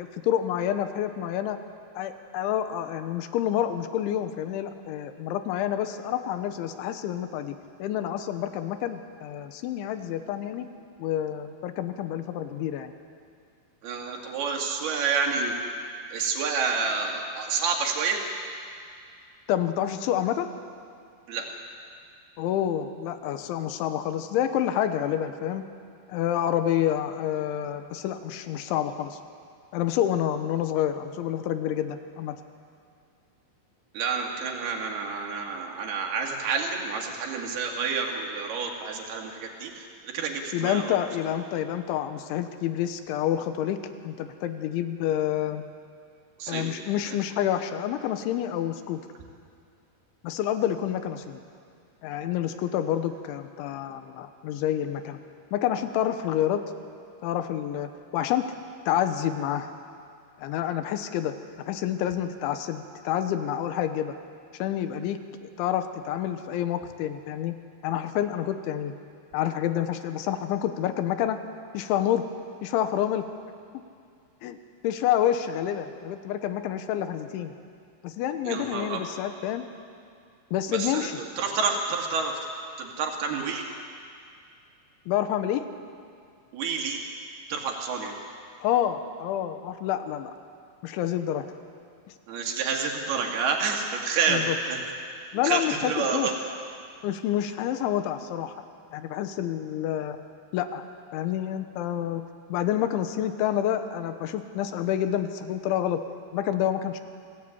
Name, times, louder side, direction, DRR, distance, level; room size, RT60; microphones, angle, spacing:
voice 1, 0.0-1.6 2.0-10.7 11.0-12.9 19.5-20.5 22.4-25.7 26.1-29.2 29.7-32.4 40.5-43.8 44.0-45.6 46.5-49.0 50.2-51.4 52.0-55.2 55.5-56.6 57.2-58.5 58.9-59.7 60.4-64.2 64.6-67.6 67.8-68.9 69.3-71.4 71.7-72.3 72.6-73.3 74.4-74.6 74.8-77.5 78.0-79.7 80.5-81.2 85.1-85.7 88.6-90.3 90.8-91.5 94.3-94.6 95.3-96.3 97.0-98.5 98.9-100.2 100.5-100.8 101.1-102.2 102.5-106.0 106.3-107.0, left 11 dB, 90° left, 9 dB, 3.4 m, -28 dB
voice 2, 13.8-15.5 16.1-18.2 21.3-21.5 33.9-39.7 40.1-41.0 46.4-46.7 78.5-79.0 80.7-81.1 81.4-82.3 82.8-83.6 86.5-87.0 87.5-88.1 92.3-94.4 94.7-94.8 95.4-96.3, right 5 dB, 60° right, 1 dB, 4.2 m, -28 dB
27.5 x 17.5 x 8.6 m, 2.3 s
omnidirectional pair, 5.4 m